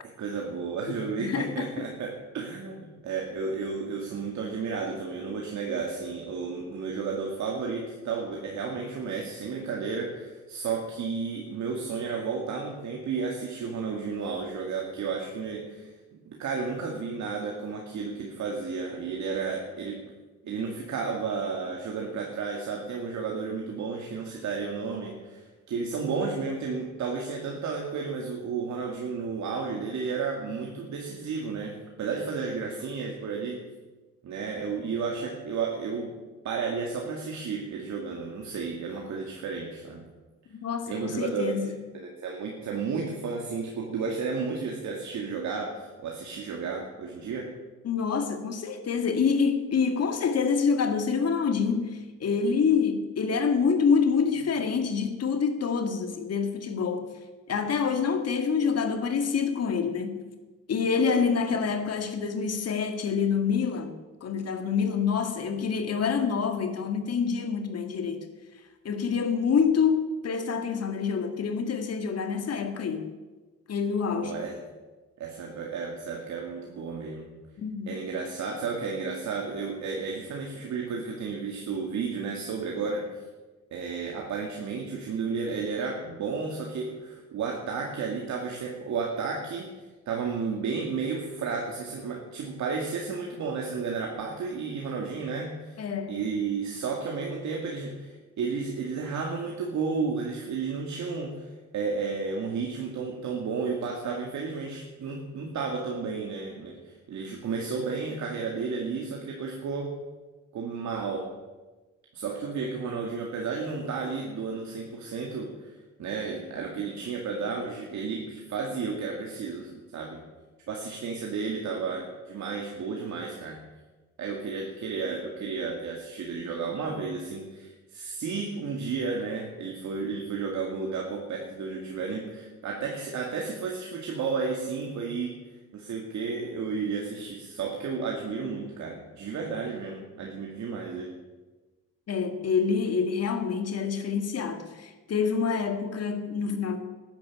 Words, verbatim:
Coisa boa, eu vi. É, eu, eu, eu sou muito admirado também, eu não vou te negar, assim, o, o meu jogador favorito tal, é realmente o Messi, sem brincadeira, só que o meu sonho era voltar no tempo e assistir o Ronaldinho no auge jogar, porque eu acho que, né, cara, eu nunca vi nada como aquilo que ele fazia, e ele era, ele, ele não ficava jogando pra trás, sabe, tem alguns jogadores muito bons, que não citaria o nome, que eles são bons mesmo, tem, talvez tenha tanto talento com ele, mas o, o Ronaldinho no auge dele era muito decisivo, né? Apesar de fazer as gracinhas por ali, né? Eu, e eu acho eu, eu pararia só pra assistir ele jogando, não sei, era uma coisa diferente, sabe? Nossa, Tem com algum jogador certeza. assim, você é muito, você é muito fã assim, tipo, tu gostaria muito de ter assistido jogar, ou assistir jogar hoje em dia? Nossa, com certeza. E, e, e com certeza esse jogador seria o Ronaldinho. Ele, ele era muito, muito, muito diferente de tudo e todos, assim, dentro do futebol. Até hoje não teve um jogador parecido com ele, né? E ele ali naquela época, acho que dois mil e sete, ali no Milan, quando ele estava no Milan, nossa, eu queria, eu era nova, então eu não entendia muito bem direito. Eu queria muito prestar atenção nele jogando, queria muito ver se ele jogar nessa época aí. Ele no Pô, auge. é, essa, é, essa época era muito boa mesmo. É engraçado, sabe o que é engraçado? Eu, é, é justamente o tipo de coisa que eu tenho visto o vídeo, né, sobre agora. É, aparentemente o time do Milan ele era bom, só que o ataque ali tava, che- o ataque tava bem meio fraco, assim, assim, mas, tipo, parecia ser muito bom, né? Se não me engano, era Pato e Ronaldinho, né? É, E só que ao mesmo tempo eles, eles, eles erravam muito gol, eles, eles não tinham é, é, um ritmo tão, tão bom e o Pato tava, infelizmente, não, não tava tão bem, né? Ele começou bem a carreira dele ali, só que depois ficou, ficou mal. Só que tu vê que o Ronaldinho, apesar de não estar ali doando cem por cento, né, era o que ele tinha para dar, mas ele fazia o que era preciso, sabe? Tipo, a assistência dele tava demais, boa demais, cara. Aí eu queria, queria, eu queria ter assistido ele jogar uma vez, assim. Se um dia, né, ele for, ele for jogar em algum lugar por perto de onde eu estiver, né, até, que, se- até se fosse de futebol aí, cinco aí, não sei o que, eu iria assistir. Só porque eu admiro muito, cara. De verdade mesmo. Admiro demais ele. é, ele, ele realmente era diferenciado. Teve uma época no final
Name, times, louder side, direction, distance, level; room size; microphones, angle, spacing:
voice 1, 0.2-15.9 16.3-20.0 20.4-33.6 34.2-36.1 36.4-40.0 40.9-47.5 61.5-61.6 74.1-74.6 75.2-77.3 77.9-83.0 83.7-89.7 90.1-95.8 96.1-109.9 110.5-111.3 112.1-115.7 116.0-120.2 120.7-123.6 124.2-141.2, right 5 dB, 70° right, 2.3 m, -32 dB
voice 2, 1.2-1.7 40.5-41.7 47.8-57.2 57.5-60.2 60.7-64.0 64.2-68.3 68.8-73.1 73.7-74.3 77.6-78.0 95.8-96.2 142.1-146.8, left 6 dB, 55° left, 2.1 m, -27 dB
12.5 x 10.5 x 8.6 m
cardioid pair, 90°, 30 cm